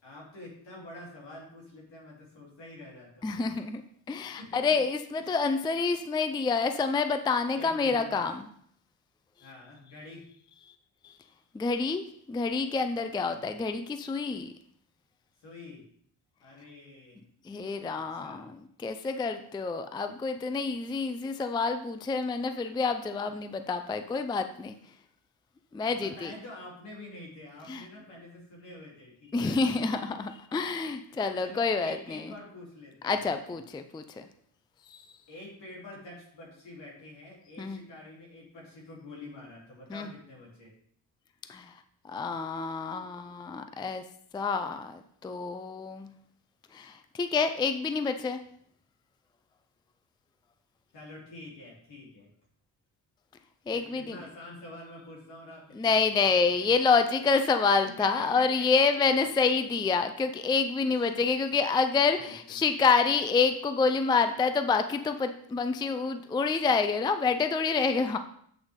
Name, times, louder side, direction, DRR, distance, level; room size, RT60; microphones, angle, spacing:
voice 1, 0.0-3.4 4.4-4.7 5.2-5.4 7.5-8.3 9.4-10.2 13.3-13.5 15.4-15.8 16.4-17.2 17.9-18.5 25.9-29.6 31.1-33.6 35.3-40.7 50.9-52.3 53.7-55.9 56.4-56.7 57.8-58.8 60.9-61.1 62.2-62.6, left 2 dB, 75° left, -4 dB, 3.5 m, -47 dB
voice 2, 3.2-3.8 4.1-8.5 11.0-11.2 11.5-14.5 17.4-24.7 25.7-26.3 27.7-27.8 29.3-32.3 33.0-34.2 34.9-35.0 37.6-37.8 39.9-40.1 41.5-41.7 42.0-44.0 44.3-46.1 46.7-48.4 53.7-54.2 55.7-68.2, left 4 dB, 10° left, 9 dB, 0.3 m, -28 dB
8.1 x 6.2 x 3.7 m, 0.65 s
wide cardioid pair, 150°, 44 cm